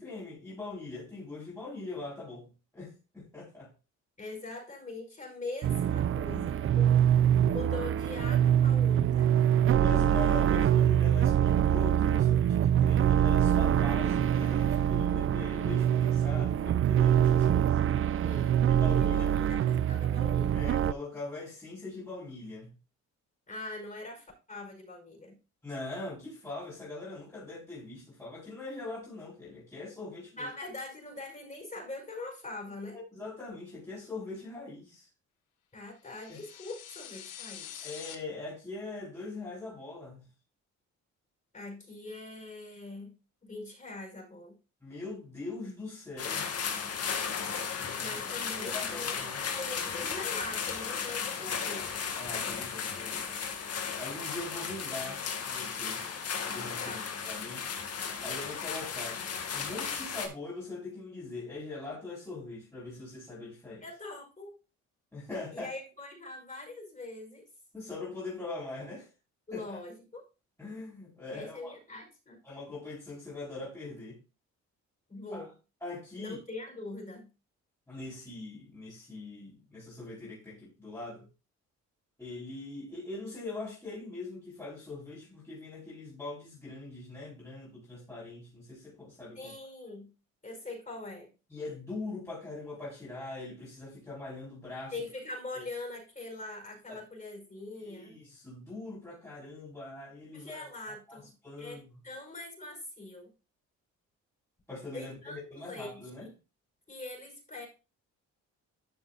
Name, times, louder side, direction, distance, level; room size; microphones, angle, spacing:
voice 1, 0.0-3.7 9.7-17.8 18.7-19.3 20.5-22.7 25.6-30.5 32.9-35.1 36.3-36.4 37.8-40.3 44.8-46.5 47.8-48.2 48.6-49.4 52.2-53.3 54.0-56.1 56.4-57.0 57.2-57.7 58.2-59.2 59.5-63.8 65.1-65.7 67.7-69.1 69.5-69.8 70.6-71.8 72.4-74.2 75.3-75.5 75.8-76.4 77.9-81.3 82.2-89.5 91.5-94.9 95.5-95.6 96.9-97.0 97.8-102.0 104.7-106.3, left 2 dB, 10° left, 4.3 m, -42 dB
voice 2, 4.2-9.3 18.2-20.7 23.5-25.4 30.3-33.0 35.7-37.7 41.5-44.6 47.6-52.1 56.8-57.1 63.8-64.5 65.5-67.5 69.5-70.2 71.3-72.4 75.1-75.5 76.2-77.3 89.3-90.1 90.4-91.3 94.9-98.2 100.3-101.3 101.6-103.3 104.9-106.3 106.9-107.7, left 2 dB, 25° left, 5.4 m, -43 dB
sound 1, 5.6-20.9, right 10 dB, 45° right, 0.5 m, -24 dB
sound 2, 36.0-38.2, left 10 dB, 90° left, 1.3 m, -45 dB
sound 3, 46.2-60.3, left 6 dB, 55° left, 2.0 m, -35 dB
12.5 x 6.4 x 2.5 m
cardioid pair, 90°, 30 cm